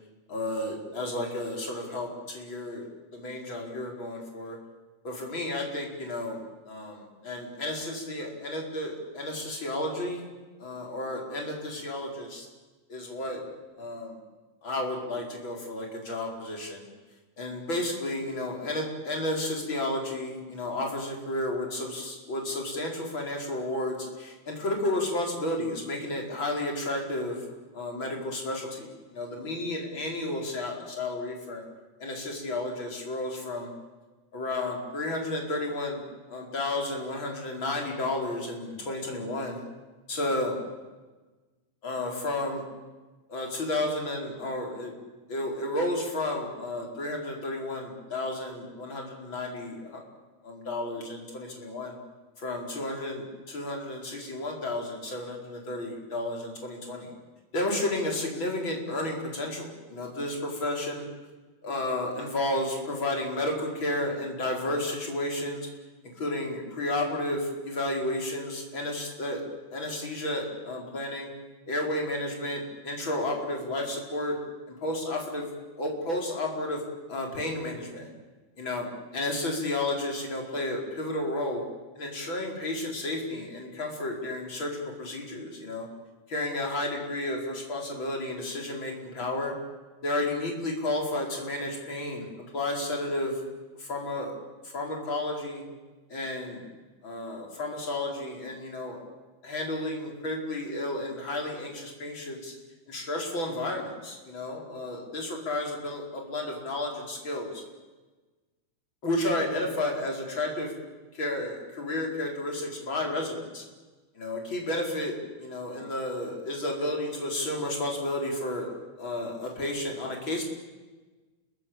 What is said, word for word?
uh, as like a sort of help to your the main job you're going for. But for me, I think you know, um, and anesthesi- anesthe- anesthesiology uh, or anesthesiologist is what um, I would like to go for, like a job position. And basically, you know, and anesthesiology, you know, offers a career with subs- with substantial financial rewards and critical responsibilities, making it highly attractive uh, medical specialty. You know, the median annual sal- salary for anesthesiologists rose from around three hundred thirty-one thousand one hundred ninety dollars in twenty twenty-one to uh, from uh, two thousand and or it, it, it rose from uh, three hundred thirty-one thousand one hundred ninety uh, um, dollars in twenty twenty-one from two hundred two hundred sixty-one thousand seven hundred thirty dollars in twenty twenty, demonstrating a significant earning potential. You know, this profession uh, involves providing medical care in diverse situations, including preoperative evaluations, anesthe- anesthesia um, planning, airway management, intraoperative life support, and post-operative oh, post-operative uh, pain management. You know, anesthesiologists, you know, play a pivotal role in ensuring patient safety and comfort during surgical procedures. You know, carrying a high degree of responsibility and decision-making power. They are uniquely qualified to manage pain, apply sedative pharma, pharmacology, and uh, pharmacology, and you know, handling critically ill and highly anxious patients in stressful environments. You know, uh, this requires a, bel- a blend of knowledge and skills, which are identified as attractive care, career characteristics by residents. You know, a key benefit, you know, in the is the ability to assume responsibility for uh, a patient on a case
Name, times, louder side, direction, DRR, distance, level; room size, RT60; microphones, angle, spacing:
voice 1, 0.3-4.6 5.0-10.3 10.6-12.5 12.9-13.4 13.8-14.2 14.6-16.8 17.4-31.6 32.0-33.7 34.3-36.0 36.3-39.6 40.1-40.6 41.8-42.6 43.3-44.9 45.3-50.0 50.4-52.0 52.4-57.1 57.5-61.0 61.6-65.7 66.2-69.4 69.7-71.3 71.7-74.4 74.8-76.8 77.1-78.1 78.6-78.9 79.1-81.6 82.0-85.9 86.3-89.5 90.0-93.4 93.8-94.3 94.6-95.6 96.1-96.7 97.0-99.0 99.4-102.5 102.9-107.6 109.0-110.7 111.1-113.6 114.2-115.1 115.4-118.7 119.0-120.4, left 1 dB, 35° left, 0 dB, 5.3 m, -32 dB
29.5 x 22.0 x 8.9 m, 1.3 s
omnidirectional pair, 3.7 m